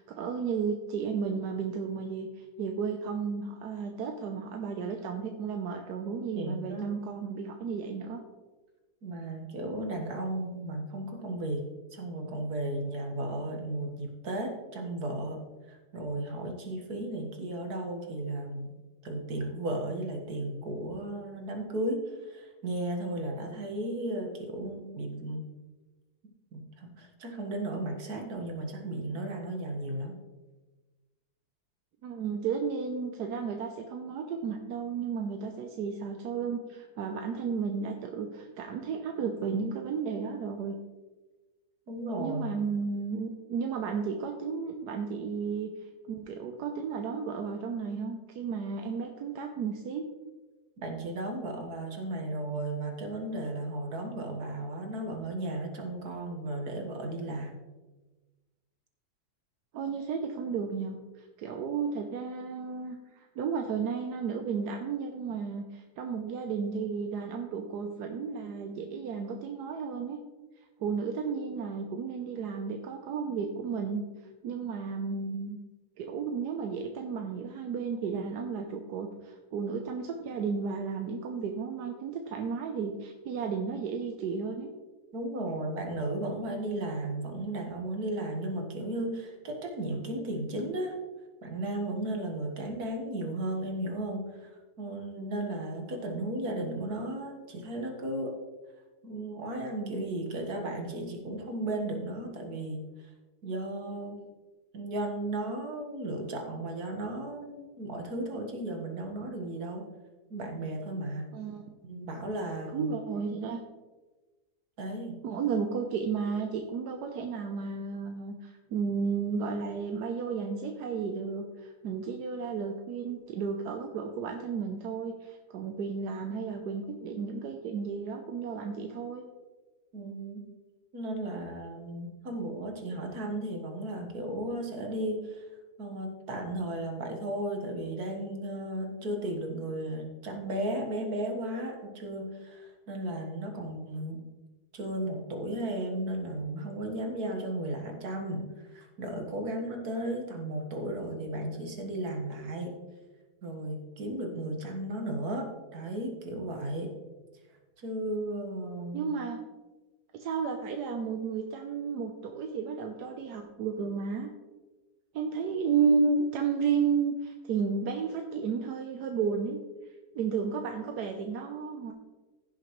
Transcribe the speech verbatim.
Cỡ như chị em mình mà bình thường mà về về quê không hỏi, à, Tết thôi mà hỏi bao giờ lấy chồng thì cũng là mệt rồi, huống gì mà Thì về chăm đó, con mà bị hỏi như vậy nữa. mà kiểu đàn ông mà không có công việc xong rồi còn về nhà vợ một dịp Tết chăm vợ, rồi hỏi chi phí này kia ở đâu thì là từ tiền của vợ với lại tiền của đám cưới, nghe thôi là đã thấy ờ, kiểu bị, không, chắc không đến nỗi mạt sát đâu nhưng mà chắc bị nói ra nói vào nhiều lắm. Ừ, thì tất nhiên thật ra người ta sẽ không nói trước mặt đâu, nhưng mà người ta sẽ xì xào sau lưng, và bản thân mình đã tự cảm thấy áp lực về những cái vấn đề đó rồi. Đúng nhưng rồi. mà nhưng mà bạn chị có tính bạn chị kiểu có tính là đón vợ vào trong này không, khi mà em bé cứng cáp một xíu? Bạn chị đón vợ vào trong này rồi, mà cái vấn đề là hồi đón vợ vào á, nó vẫn ở nhà nó trông con rồi để vợ đi làm. Ôi như thế thì không được nhờ. Kiểu thật ra đúng là thời nay nam nữ bình đẳng, nhưng mà trong một gia đình thì đàn ông trụ cột vẫn là dễ dàng có tiếng nói hơn ấy. Phụ nữ tất nhiên là cũng nên đi làm để có có công việc của mình, nhưng mà ừm, kiểu nếu mà dễ cân bằng giữa hai bên thì đàn ông là trụ cột, phụ nữ chăm sóc gia đình và làm những công việc nó mang tính chất thoải mái thì cái gia đình nó dễ duy trì hơn ấy. Đúng rồi, bạn nữ vẫn phải đi làm, vẫn đàn ông vẫn đi làm, nhưng mà kiểu như cái trách nhiệm kiếm tiền chính á, bạn nam vẫn nên là người cán đáng nhiều hơn, em hiểu không? Ừ, nên là cái tình huống gia đình của nó, chị thấy nó cứ oái âm kiểu gì, kể cả bạn chị chị cũng không bên được nó, tại vì do do nó lựa chọn và do nó mọi thứ thôi, chứ giờ mình đâu nói được gì đâu, bạn bè thôi mà. Ừ, Bảo là đúng rồi, thật ra đấy. mỗi người một câu chuyện mà chị cũng đâu có thể nào mà ừm, gọi là bay vô dàn xếp hay gì được. Mình chỉ đưa ra lời khuyên chỉ được ở góc độ của bản thân mình thôi, còn quyền làm hay là quyền quyết định những cái chuyện gì đó cũng do bạn chị thôi. Ừ. Nên là hôm bữa chị hỏi thăm thì vẫn là kiểu sẽ đi, ờ, tạm thời là vậy thôi, tại vì đang ờ, chưa tìm được người chăm bé, bé bé quá chưa, nên là nó còn chưa một tuổi thôi em, nên là không có dám giao cho người lạ chăm, đợi cố gắng nó tới tầm một tuổi rồi thì bạn chị sẽ đi làm lại rồi kiếm được người chăm nó nữa, đấy kiểu vậy chứ. Nhưng mà sao là phải là một người chăm một tuổi thì bắt đầu cho đi học được rồi mà. Em thấy ừm, chăm riêng thì bé phát triển hơi hơi buồn ấy. Bình thường có bạn có bè thì nó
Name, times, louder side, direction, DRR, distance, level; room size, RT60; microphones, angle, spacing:
voice 1, 0.0-8.2 32.0-40.8 42.2-45.7 46.1-50.0 59.7-70.2 70.8-74.1 74.4-75.6 76.0-84.7 111.3-111.7 112.7-113.6 115.2-129.2 158.9-159.4 160.1-164.3 165.1-169.6 170.1-171.9, right 5 dB, 90° right, 4 dB, 1.3 m, -33 dB
voice 2, 6.3-6.9 9.0-11.7 11.9-15.4 15.7-18.8 19.0-25.5 26.5-30.2 41.9-42.6 50.8-57.6 85.1-91.0 91.4-94.5 94.8-98.4 99.0-102.8 103.4-104.2 104.7-109.9 110.3-111.3 111.8-112.9 114.8-115.2 129.9-130.4 130.9-135.4 135.8-144.2 144.7-152.8 153.4-156.9 157.8-159.1, right 1 dB, 70° right, 3 dB, 2.0 m, -35 dB
15.5 x 6.9 x 3.1 m, 1.2 s
omnidirectional pair, 1.7 m